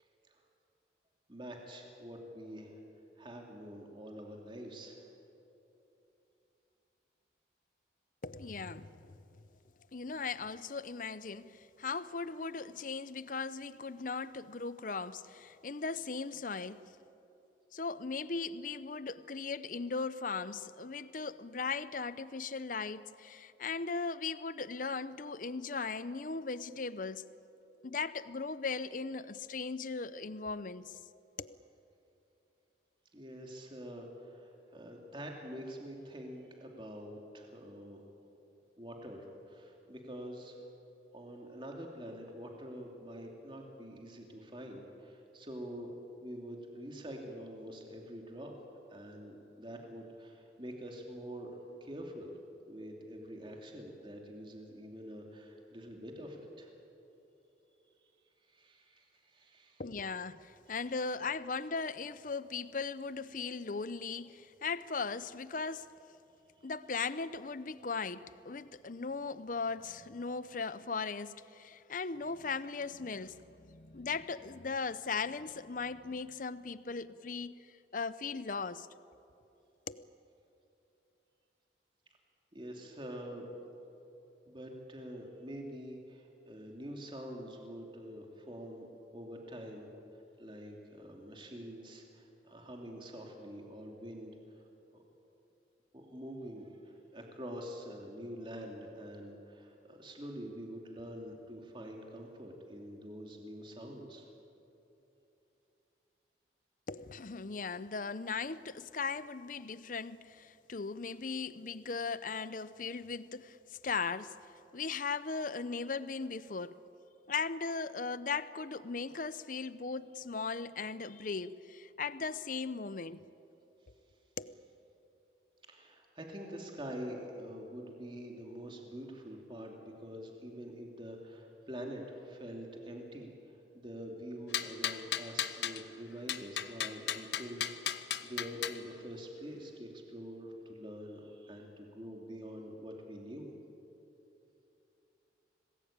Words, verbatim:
match what we have known all our lives. Yeah. You know, I also imagine how food would change because we could not grow crops in the same soil. So maybe we would create indoor farms with uh, bright artificial lights, and uh, we would learn to enjoy new vegetables that grow well in strange uh, environments. Yes, uh, uh, that makes me think about uh, water because on another planet, water might not be easy to find. So we would recycle almost every drop, and that would make us more careful with every action that uses even a little bit of it. Yeah, and uh, I wonder if uh, people would feel lonely at first because the planet would be quiet with no birds, no fra- forest, and no familiar smells. That the silence might make some people free uh, feel lost. Yes, uh, but uh, maybe uh, new sounds would uh, form over time, like uh, machines uh, humming softly or wind uh, mo- moving across uh, new land, and uh, slowly we would learn to find comfort in those new sounds. Yeah, the night sky would be different too, maybe bigger and uh, filled with stars we have uh, never been before. And uh, uh, that could make us feel both small and brave at the same moment. I think the sky uh, would be the most beautiful part because even if the planet felt empty, the view around us would remind us why we came there in the first place, to explore, to learn, and to grow beyond what we knew.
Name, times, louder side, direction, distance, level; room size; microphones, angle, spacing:
voice 1, 1.3-2.8 3.2-5.1 33.1-38.0 38.8-40.6 41.1-45.9 46.2-48.6 48.9-52.3 52.7-56.7 58.5-59.8 82.5-83.5 84.4-88.9 89.1-89.9 90.4-94.3 94.9-95.0 95.9-104.3 125.7-143.5, equal, 25° right, 2.8 m, -46 dB
voice 2, 8.2-9.2 9.9-16.8 17.7-27.2 27.8-31.0 31.4-31.6 59.8-65.9 66.6-78.9 79.9-80.1 106.9-114.4 114.7-116.8 117.3-123.2 124.4-124.5, left 4 dB, 45° left, 0.7 m, -38 dB
sound 1, 134.5-135.8 136.3-138.8, left 10 dB, 70° left, 1.0 m, -35 dB
26.5 x 20.0 x 8.8 m
head